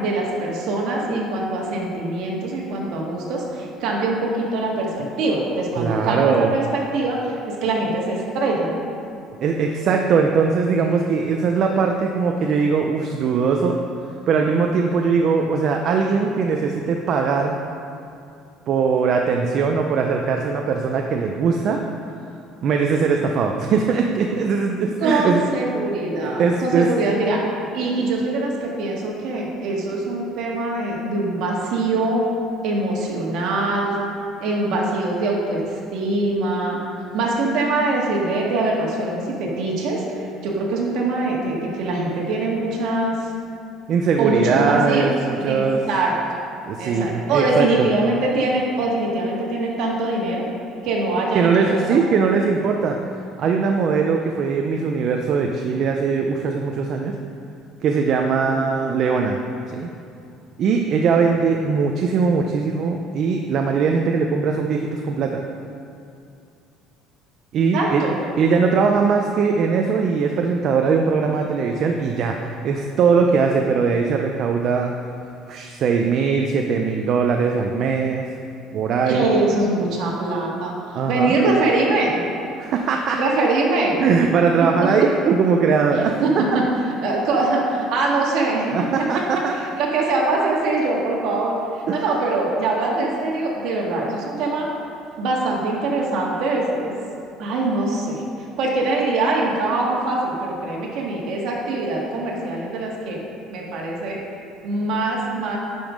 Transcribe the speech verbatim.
de las personas y en cuanto a sentimientos, en cuanto a gustos, cambia un poquito la perspectiva. Entonces, cuando cambia esa Claro. perspectiva, es que la gente se estrella. E- Exacto, entonces digamos que esa es la parte como que yo digo, uff, dudoso, pero al mismo tiempo yo digo, o sea, alguien que necesite pagar por atención o por acercarse a una persona que le gusta, merece ser estafado. Es, es- Con es- seguridad, con es- es- seguridad, mira, y, y yo soy de las que pienso que eso es un tema de, de un vacío emocional, eh, un vacío de autoestima, más que un tema de decir de, de aberraciones y fetiches, yo creo que es un tema de, de- de que la gente tiene muchas o muchos inseguridades, vacíos, muchas... exacto, exacto, Sí, o exacto. definitivamente tienen, o definitivamente tienen tanto dinero que no Que hayan no hecho les, sí, que no nunca. les importa. Hay una modelo que fue Miss Universo de Chile hace, uf, hace muchos años, que se llama Leona, ¿sí? Y ella vende muchísimo, muchísimo, y la mayoría de gente que le compra son viejitos con plata. Y Exacto. e- ella no trabaja más que en eso y es presentadora de un programa de televisión y ya, es todo lo que hace, pero de ahí se recauda seis mil, siete mil dólares al mes, por ahí. Eso es mucha plata. Ajá. Vení, referime, referime. Para trabajar ahí o como creadora. Ah, no sé. Lo que sea más sencillo, por favor. No, no, pero ya hablando en serio, de verdad, eso es un tema bastante interesante. Es, es- ay, no sé. Cualquiera diría, ay, un trabajo fácil, pero créeme que a mí esa actividad comercial es de las que me parece más, más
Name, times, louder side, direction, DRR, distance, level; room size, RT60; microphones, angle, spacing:
voice 1, 0.0-8.7 25.0-27.4 27.7-32.3 32.6-34.0 34.4-36.8 37.1-43.2 44.2-45.1 45.5-46.4 46.8-50.4 50.8-52.0 67.7-68.1 79.1-80.7 81.1-82.2 83.2-84.0 84.8-84.9 86.2-86.6 87.0-89.1 89.5-94.7 95.2-96.9 97.4-98.2 98.6-103.2 103.5-104.2 104.6-105.6, right 2 dB, 60° right, -2 dB, 1.9 m, -23 dB
voice 2, 5.8-6.5 9.4-13.8 14.3-17.6 18.7-21.8 22.6-25.4 26.4-26.9 43.9-45.8 46.7-47.9 51.3-53.0 53.4-57.1 57.8-59.4 59.7-59.9 60.6-65.4 67.5-68.0 68.4-74.9 75.5-78.2 78.7-79.2 80.9-81.4 82.6-83.2 84.0-86.2 88.7-89.5 91.9-92.1, right 5 dB, 45° right, 3 dB, 0.5 m, -20 dB
11.0 x 5.4 x 5.2 m, 2.5 s
cardioid pair, 155°, 0 cm